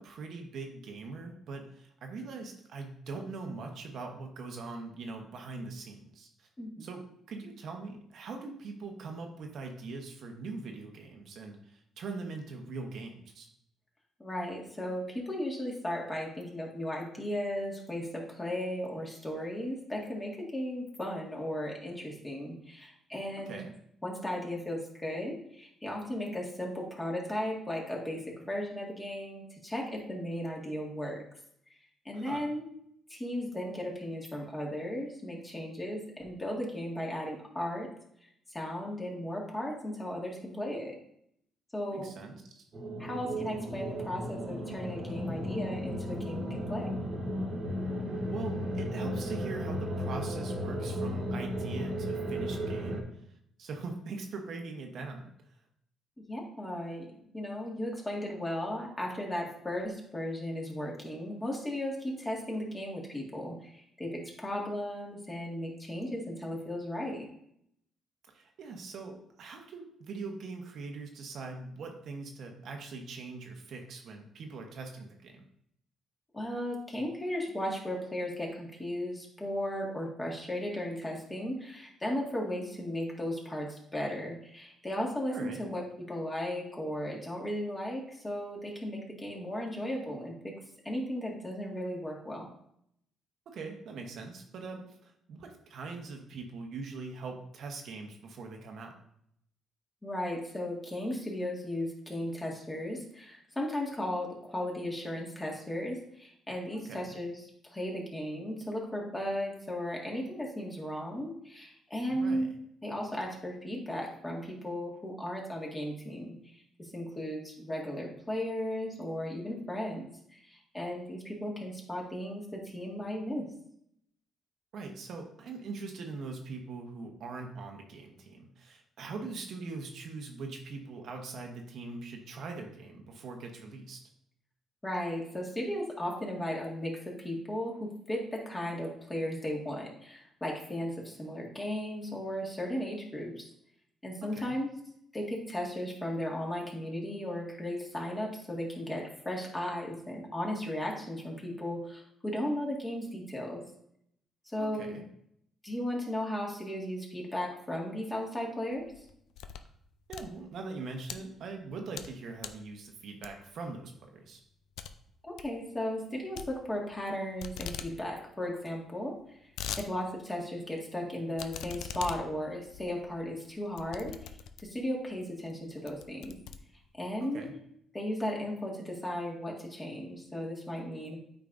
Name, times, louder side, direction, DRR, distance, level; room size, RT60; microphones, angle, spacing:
voice 1, 0.0-6.5 6.8-13.5 23.3-23.7 32.1-32.4 41.9-42.7 48.3-53.0 53.6-55.3 68.3-75.5 85.3-85.6 93.5-98.9 106.7-107.1 112.0-112.5 124.7-134.0 144.2-144.5 154.6-155.1 160.1-164.4 177.2-177.5, right 3 dB, 70° right, 2 dB, 1.0 m, -42 dB
voice 2, 6.6-6.9 14.2-23.6 24.0-31.2 32.1-32.7 33.1-37.9 38.5-41.0 41.7-42.1 43.0-47.0 56.3-67.3 76.3-90.5 90.9-92.5 100.0-112.5 112.8-123.5 134.8-143.5 144.0-144.7 145.1-153.6 154.5-154.9 155.6-158.8 165.2-169.2 169.8-174.1 174.6-176.4 177.0-177.5 177.9-181.2, left 1 dB, 20° left, -2 dB, 1.9 m, -36 dB
sound 1, 42.7-53.0, equal, 45° right, 1.4 m, -34 dB
sound 2, 158.8-159.7 160.0-161.2 161.7-162.1 162.4-162.7 163.2-163.6 164.0-164.1 164.4-164.5 164.8-164.9 165.2-165.5 166.3-167.1 167.4-167.9 168.2-168.3 168.5-168.6 169.2-169.9 170.3-170.4 171.4-174.9 175.4-175.5 175.9-177.1, left 9 dB, 90° left, 0.4 m, -42 dB
8.7 x 4.6 x 2.6 m, 0.71 s
cardioid pair, 90°, 0 cm